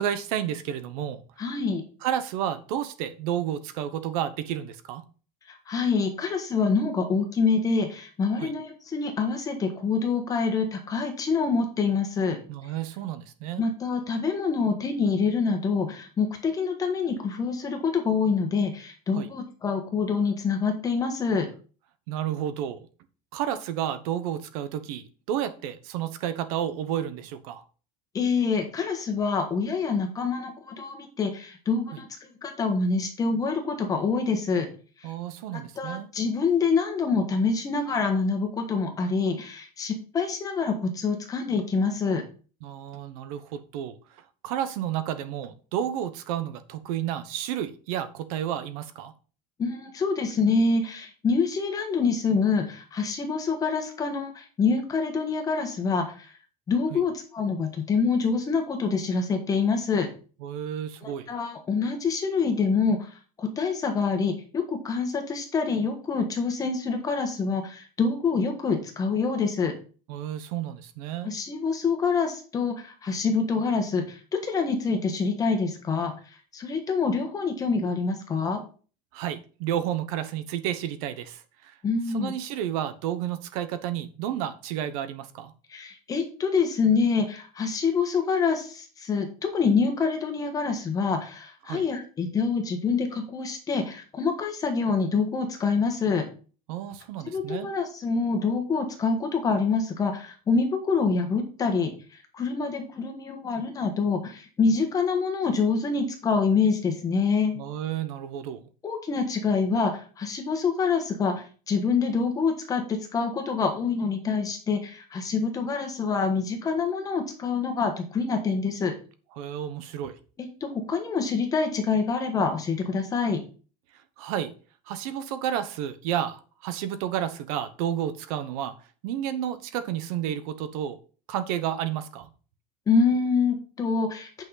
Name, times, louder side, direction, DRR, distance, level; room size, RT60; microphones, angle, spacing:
voice 1, 0.0-1.2 2.0-5.0 8.4-8.5 12.5-13.6 19.1-19.3 22.1-22.9 23.3-27.6 35.0-36.1 42.6-44.0 44.4-49.1 56.9-57.0 60.4-61.3 70.1-71.3 79.1-81.7 82.1-85.5 91.6-91.8 96.7-97.7 107.5-108.6 119.4-120.1 124.2-124.5 124.9-128.7 129.0-131.0 131.3-132.3, right 10 dB, 65° right, 12 dB, 1.0 m, -31 dB
voice 2, 1.4-1.8 5.5-12.4 13.6-21.5 28.1-32.1 32.4-34.7 35.0-35.1 35.5-42.2 49.6-56.3 56.7-60.1 61.0-69.7 71.2-76.1 76.5-78.6 81.8-82.3 85.7-96.2 97.2-101.9 102.3-107.6 108.8-118.9 120.6-123.4 132.9-134.4, left 4 dB, 20° left, 4 dB, 1.4 m, -26 dB
8.7 x 5.9 x 4.0 m, 0.38 s
cardioid pair, 170°, 19 cm